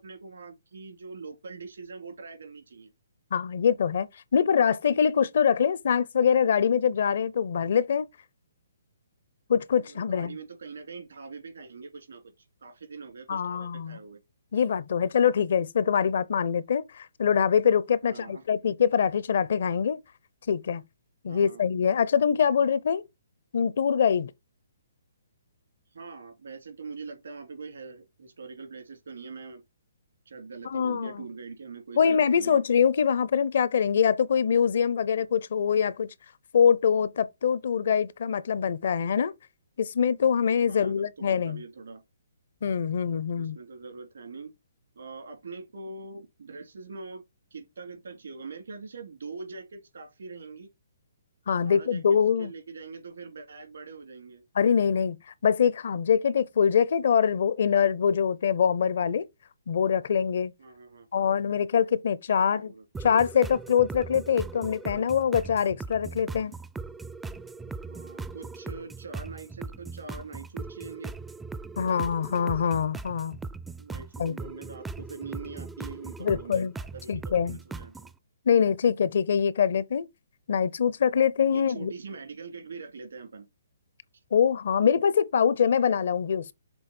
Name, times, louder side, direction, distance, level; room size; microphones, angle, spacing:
voice 1, 0.0-2.9 9.8-12.2 12.6-14.2 18.0-18.4 21.3-21.6 25.9-29.6 30.3-32.6 40.7-42.0 43.4-44.5 44.9-47.2 47.5-50.7 51.6-54.4 60.6-61.1 62.3-62.8 67.7-71.1 73.8-78.1 81.5-83.5, right 4 dB, 75° right, 2.7 m, -43 dB
voice 2, 3.3-8.1 9.5-10.4 13.3-14.0 14.5-20.0 20.5-20.8 21.2-23.1 23.5-24.3 30.7-31.2 32.0-36.1 36.5-39.3 39.8-41.6 42.6-43.6 51.5-52.5 54.6-55.2 55.4-59.3 59.7-60.5 61.1-62.7 63.0-66.5 71.8-73.4 74.2-74.3 76.2-76.7 77.1-77.6 78.5-80.1 80.5-81.9 84.3-86.5, left 7 dB, 60° left, 0.6 m, -24 dB
sound 1, 62.9-78.1, right 3 dB, 5° right, 0.4 m, -39 dB
6.8 x 3.6 x 4.3 m
hypercardioid pair, 140°, 0 cm